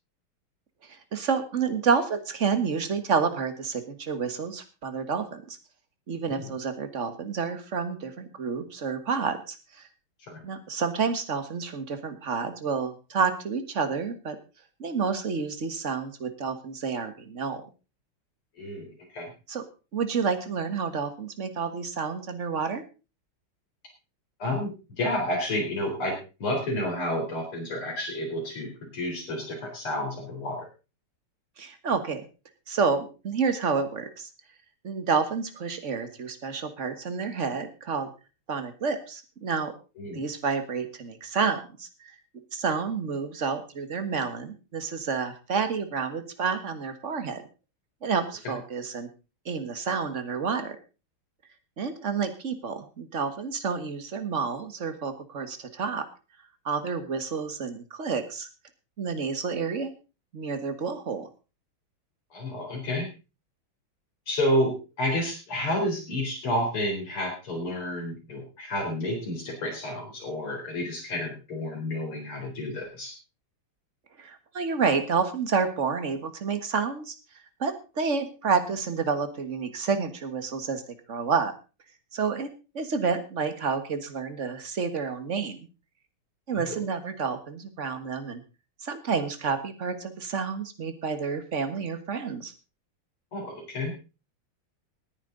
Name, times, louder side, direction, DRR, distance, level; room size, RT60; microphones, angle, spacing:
voice 1, 0.8-5.6 6.1-9.9 10.4-14.4 14.8-17.6 19.5-19.6 19.9-22.8 31.6-32.2 32.7-34.3 34.8-38.1 38.5-39.7 40.1-42.1 42.5-47.4 48.0-49.1 49.5-50.8 51.8-56.0 56.7-58.5 59.0-59.9 60.3-61.3 74.2-77.1 77.6-80.8 81.1-81.5 82.1-85.7 86.5-88.4 88.8-92.5, right 5 dB, 35° right, 9 dB, 1.8 m, -29 dB
voice 2, 18.6-18.9 19.1-19.3 24.4-24.7 25.0-30.7 40.0-40.2 48.4-48.5 62.3-63.1 64.3-73.1 86.5-86.8 93.3-93.9, left 1 dB, 75° left, 0 dB, 4.9 m, -30 dB
18.5 x 10.5 x 4.0 m, 0.32 s
omnidirectional pair, 2.4 m